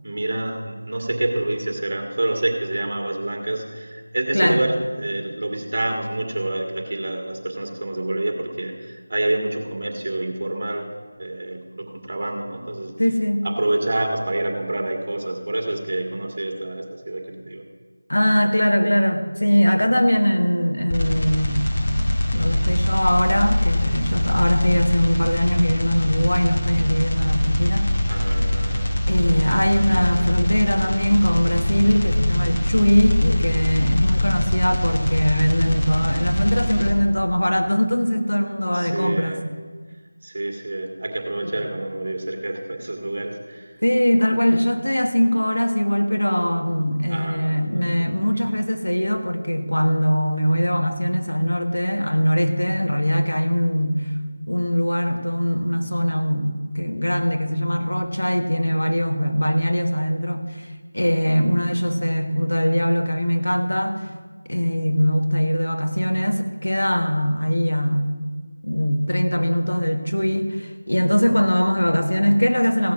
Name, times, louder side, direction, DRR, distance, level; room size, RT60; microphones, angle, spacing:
voice 1, 0.0-12.9 13.4-17.7 20.3-20.5 28.1-28.9 29.4-29.7 38.7-39.5 40.2-43.7 47.1-48.4, right 1 dB, 40° right, 2 dB, 2.0 m, -27 dB
voice 2, 13.0-13.5 18.1-21.7 22.3-28.1 29.1-39.4 41.6-41.7 43.8-54.1 54.5-60.7 60.9-64.1 64.5-68.1 68.6-72.9, equal, 85° left, 5 dB, 1.5 m, -21 dB
sound 1, 20.9-36.9, left 1 dB, 50° left, 2.0 m, -23 dB
16.0 x 6.3 x 6.1 m, 1.5 s
figure-of-eight pair, 175°, 0 cm